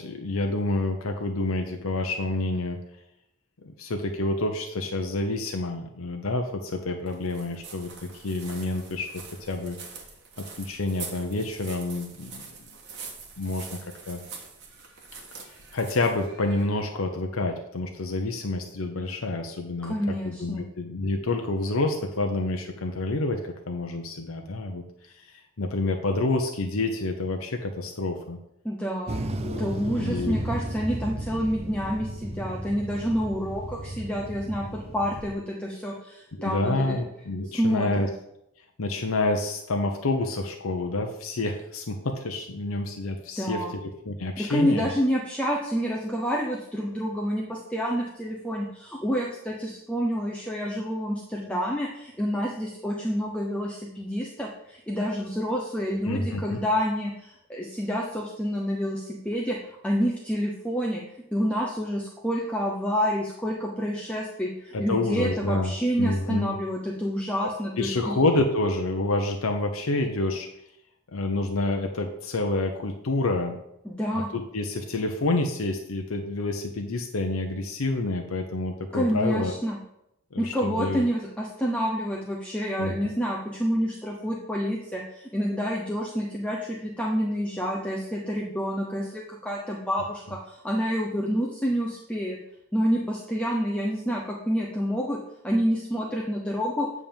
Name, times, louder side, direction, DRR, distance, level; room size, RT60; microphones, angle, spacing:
voice 1, 0.0-2.8 3.6-9.8 10.4-12.6 13.4-13.8 14.1-14.2 15.7-24.8 25.1-28.4 29.4-29.7 30.0-30.4 36.4-38.1 38.8-44.9 56.0-56.6 64.7-66.5 67.4-67.5 67.8-70.5 71.1-73.6 74.1-79.5 80.3-81.1 82.8-83.0, left 2 dB, 85° left, 3 dB, 0.8 m, -28 dB
sound 1, 7.1-17.0, right 5 dB, 55° right, 1.4 m, -44 dB
voice 2, 19.8-20.6 28.6-29.2 29.6-34.6 34.9-36.9 37.4-38.1 43.4-43.8 44.4-59.6 59.8-61.0 61.3-68.2 73.8-74.3 78.9-79.8 80.4-92.4 92.7-95.2 95.4-96.9, equal, 5° left, -3 dB, 0.8 m, -28 dB
sound 2, 29.1-35.3, right 1 dB, 30° right, 0.5 m, -34 dB
9.1 x 3.7 x 7.0 m, 0.80 s
head